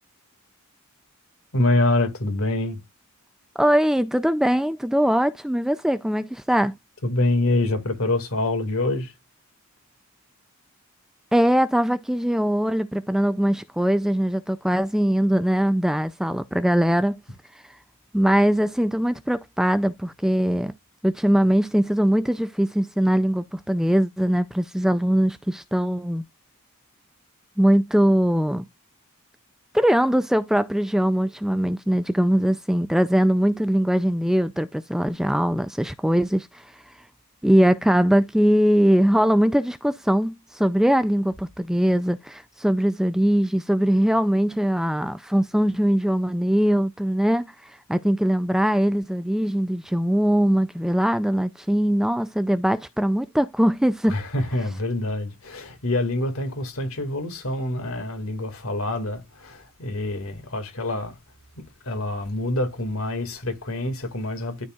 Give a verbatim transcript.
Maiara, tudo bem? Oi, tudo bem? Tudo ótimo. E você, como é que está? Tudo bem. E aí, já preparou sua aula de hoje? É, tava aqui de olho, preparando algumas coisas, né? Já tô quase indo, né, dar essa aula pra galera. Mas, assim, tô muito preocupada porque ultimamente tem sido muito difícil ensinar a língua portuguesa, né, para esses alunos que estão muito criando o seu próprio idioma ultimamente, né, digamos assim, trazendo muito linguagem neutra para sala de aula, essas coisas. E acaba que rola muita discussão sobre a língua portuguesa, sobre as origens, sobre realmente a função de um idioma neutro, né? Aí tem que lembrar eles a origem do idioma, que veio lá do latim. Nossa, é debate para muita coisa. É verdade. E a língua está em constante evolução, né? A língua falada, eh, eu acho que ela, ela muda com mais frequência, com mais rapidez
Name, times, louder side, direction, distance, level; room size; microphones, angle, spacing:
voice 1, 1.5-2.8 7.0-9.1 54.0-61.2 61.9-64.7, left 2 dB, 70° left, 2.1 m, -26 dB
voice 2, 3.6-6.7 11.3-17.2 18.1-20.7 21.0-26.2 27.6-28.7 29.7-36.7 37.4-54.2, equal, ahead, 0.3 m, -21 dB
12.5 x 4.3 x 2.4 m
head